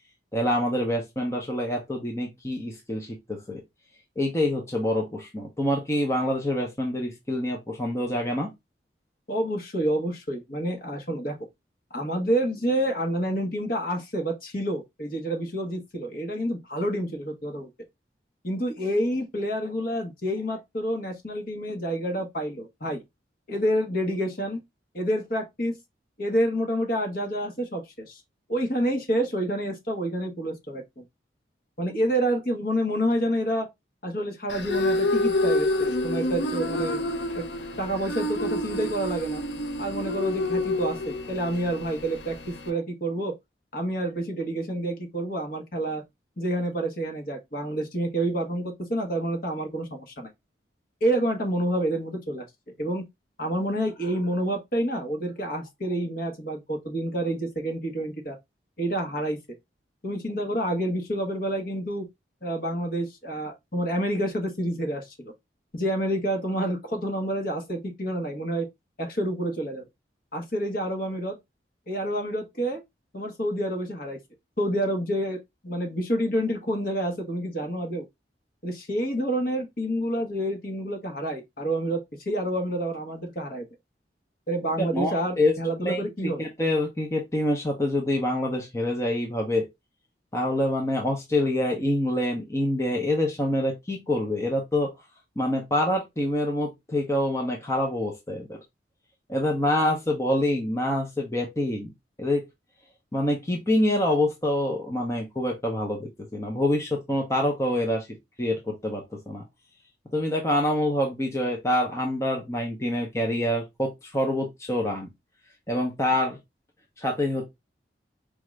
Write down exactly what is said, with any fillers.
তাইলে আমাদের ব্যাটসম্যানরা আসলে এতদিনে কি স্কিল শিখতেছে? এইটাই হচ্ছে বড় প্রশ্ন। তোমার কি বাংলাদেশের ব্যাটসম্যানদের স্কিল নিয়ে প সন্দেহ জাগে না? অবশ্যই, অবশ্যই। মানে আ শোনো দেখো, আমাদের যে আন্ডার নাইনটিন টিমটা আছে বা ছিল, এই যে যারা বিশ্বকাপ জিতছিল, এটা কিন্তু ভালো টিম ছিল সত্যি কথা বলতে। কিন্তু এই প্লেয়ার গুলা যেই মাত্র ন্যাশনাল টিমে জায়গাটা পাইলো ভাই, এদের ডেডিকেশন, এদের প্র্যাকটিস, এদের মোটামুটি আর যা যা আছে সব শেষ। ওইখানেই শেষ, ওইখানেই স্টপ, ওইখানেই ফুল স্টপ একদম। মানে এদের আর কি মনে মনে হয় যেন এরা আসলে সারা জীবনে একটা টিকিট পেয়ে গেছে কোনো একটা মানে টাকা পয়সার তো কথা চিন্তাই করা লাগে না। আর মনে করো যে খ্যাতি তো আছে, তাহলে আমি আর ভাই তাহলে প্র্যাকটিস করে কি করব, আমি আর বেশি ডেডিকেশন দিয়ে কি করব, আমার খেলা যেখানে পারে সেখানে যাক, বাংলাদেশ টিমে কেউই পারফর্ম করতেছে না, তার মানে তো আমার কোনো সমস্যা নাই। এরকম একটা মনোভাব এদের মধ্যে চলে আসছে। এবং আমার মনে হয় এই মনোভাবটাই না ওদেরকে আজকের এই ম্যাচ বা গতদিনকার এই যে সেকেন্ড টি টোয়েন্টিটা এইটা হারাইছে। তুমি চিন্তা করো আগের বিশ্বকাপের বেলায় কিন্তু আহ, বাংলাদেশ আহ, তোমার আমেরিকার সাথে সিরিজ হেরে আসছিল, যে আমেরিকা তোমার কত নম্বরে যে আছে ঠিক ঠিকানা নাই, মনে হয় একশোর উপরে চলে যাবে। আজকের এই যে আরব আমিরত, এই আরব আমিরতকে তোমার সৌদি আরব এসে হারাইছে। সৌদি আরব যে মানে বিশ্ব টি টোয়েন্টির কোন জায়গায় আছে তুমি কি জানো আদেও? মানে সেই ধরনের টিম গুলা যে টিম গুলাকে হারায় আরব আমিরাতকে, সেই আরব আমিরাত আবার আমাদেরকে হারায় দেয়, তাহলে বাংলাদেশ আর টেস্ট খেলাধুলা প্লেইং করে কি হবে? ক্রিকেটের ক্রিকেট টিমের সাথে যদি বাংলাদেশ হেরে যায় এইভাবে, তাহলে মানে অস্ট্রেলিয়া, ইংল্যান্ড, ইন্ডিয়া এদের সামনে এরা কি করবে? এরা তো মানে পাড়ার টিমের মধ্যে থেকেও মানে খারাপ অবস্থা এদের। এদের না আছে বোলিং, না আছে ব্যাটিং, এদের মানে কিপিং এর অবস্থাও মানে খুব একটা ভালো দেখতেছি না। ভবিষ্যৎ কোনো তারকাও এরা ক্রিয়েট করতে পারতেছে না। তুমি দেখো আনামুল হক বিজয়, তার আন্ডার নাইনটিন এর ক্যারিয়ার সর্বোচ্চ রান, এবং তার সাথে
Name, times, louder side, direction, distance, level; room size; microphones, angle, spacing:
voice 1, 0.3-3.6 4.2-8.5 84.8-85.5 85.8-89.7 90.3-94.9 95.4-98.6 99.3-101.9 102.2-102.5 103.1-108.1 108.4-109.4 110.1-115.1 115.7-116.4 117.0-117.4, left 1 dB, 15° left, 0.7 m, -26 dB
voice 2, 9.3-11.4 11.9-17.7 18.4-23.0 23.5-24.6 24.9-25.8 26.2-28.2 28.5-31.0 31.8-33.7 34.0-37.0 37.3-37.4 37.8-39.4 39.8-43.3 43.7-46.0 46.4-50.3 51.0-52.5 52.8-53.0 53.4-58.4 58.8-59.4 60.0-62.0 62.4-65.3 65.7-68.7 69.0-69.8 70.3-71.4 71.9-72.8 73.1-74.2 74.6-75.4 75.6-78.1 78.6-83.6 84.5-86.4, right 1 dB, 50° left, 1.3 m, -28 dB
sound 1, 34.5-42.7, left 1 dB, 75° left, 0.7 m, -28 dB
4.8 x 2.5 x 3.1 m
head